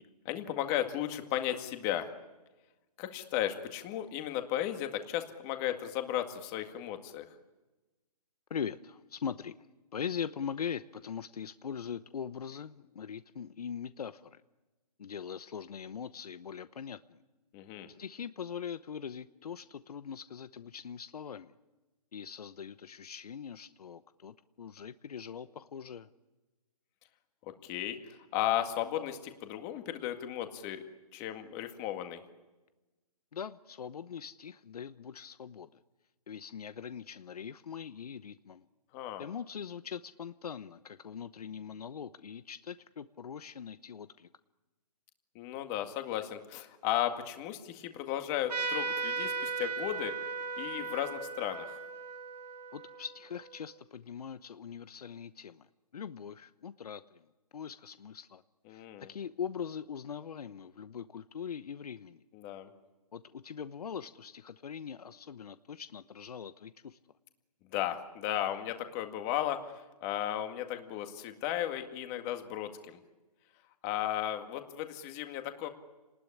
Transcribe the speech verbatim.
Они помогают лучше понять себя. Как считаешь, почему именно поэзия так часто помогает разобраться в своих эмоциях? Привет. Смотри, поэзия помогает, потому что использует образы, ритм и метафоры, делая сложные эмоции более понятными. Мгм. Стихи позволяют выразить то, что трудно сказать обычными словами, и создают ощущение, что кто-то уже переживал похожее. Окей. А свободный стих по-другому передает эмоции, чем рифмованный? Да, свободный стих дает больше свободы, ведь не ограничен рифмой и ритмом. А, Эмоции звучат спонтанно, как внутренний монолог, и читателю проще найти отклик. ну да, согласен. А почему стихи продолжают трогать людей спустя годы и в разных странах? Вот в стихах часто поднимаются универсальные темы. Любовь, утраты, поиска смысла. М, Такие образы узнаваемы в любой культуре и времени. да. Вот у тебя бывало, что стихотворение особенно точно отражало твои чувства? Да, да, у меня такое бывало. А, у меня так было с Цветаевой и иногда с Бродским. А, вот в этой связи у меня такой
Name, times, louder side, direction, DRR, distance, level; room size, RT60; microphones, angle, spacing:
voice 1, 0.3-2.1 3.0-7.2 17.5-17.9 27.4-30.8 31.1-32.2 38.9-39.2 45.4-50.1 50.6-51.8 58.7-59.1 62.3-62.7 67.7-69.6 70.0-73.0 73.8-75.7, left 12 dB, 25° left, 7 dB, 1.9 m, -35 dB
voice 2, 8.5-9.6 9.9-14.4 15.0-17.2 18.0-21.5 22.1-26.1 33.3-35.7 36.3-38.7 39.2-44.3 52.7-55.7 55.9-57.2 57.5-58.4 58.7-62.2 63.1-67.0, left 7 dB, 70° left, 13 dB, 0.9 m, -41 dB
Trumpet, 48.5-53.6, right 5 dB, 85° right, 2.3 m, -37 dB
28.0 x 19.5 x 9.9 m, 1.2 s
hypercardioid pair, 155°, 20 cm